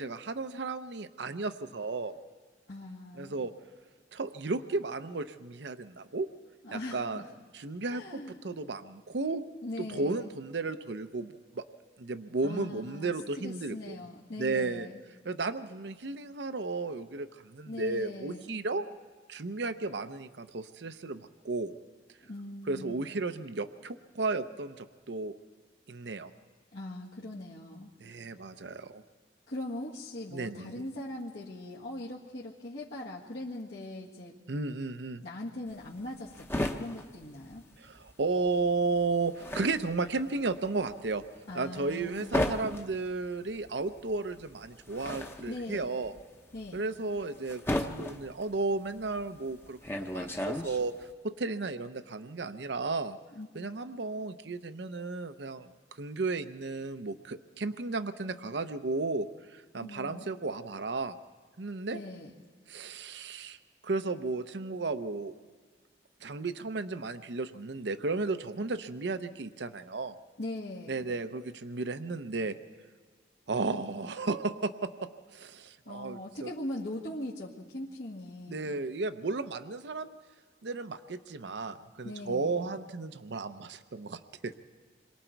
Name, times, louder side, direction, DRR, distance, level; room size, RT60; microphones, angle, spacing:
voice 1, 0.0-2.2 3.2-3.5 4.1-6.3 6.7-7.2 7.5-9.4 9.8-11.6 12.0-14.0 14.4-14.9 15.2-18.8 19.3-21.8 22.7-25.3 25.9-26.3 28.0-29.0 30.3-30.8 34.5-35.2 37.8-41.2 41.5-46.1 46.7-50.9 51.2-53.2 53.5-61.1 61.6-62.0 62.7-63.6 63.8-65.3 66.2-70.2 70.9-72.6 73.5-74.9 75.3-76.5 78.5-80.1 80.6-84.5, right 3 dB, 70° right, 10 dB, 0.7 m, -34 dB
voice 2, 2.7-3.4 6.6-7.3 7.9-8.4 9.6-10.4 12.4-15.0 17.7-18.6 22.2-23.1 26.7-28.2 29.5-34.4 35.2-37.6 41.5-42.7 45.5-45.9 46.5-46.8 53.3-53.5 59.8-60.3 61.9-62.3 70.4-71.1 75.9-78.8 82.0-82.7, left 1 dB, 75° left, -7 dB, 1.8 m, -41 dB
Leather bag being dropped and picked up, 35.7-38.2 38.5-51.1, left 1 dB, 15° left, 0.8 m, -36 dB
27.5 x 22.5 x 4.6 m, 1.4 s
head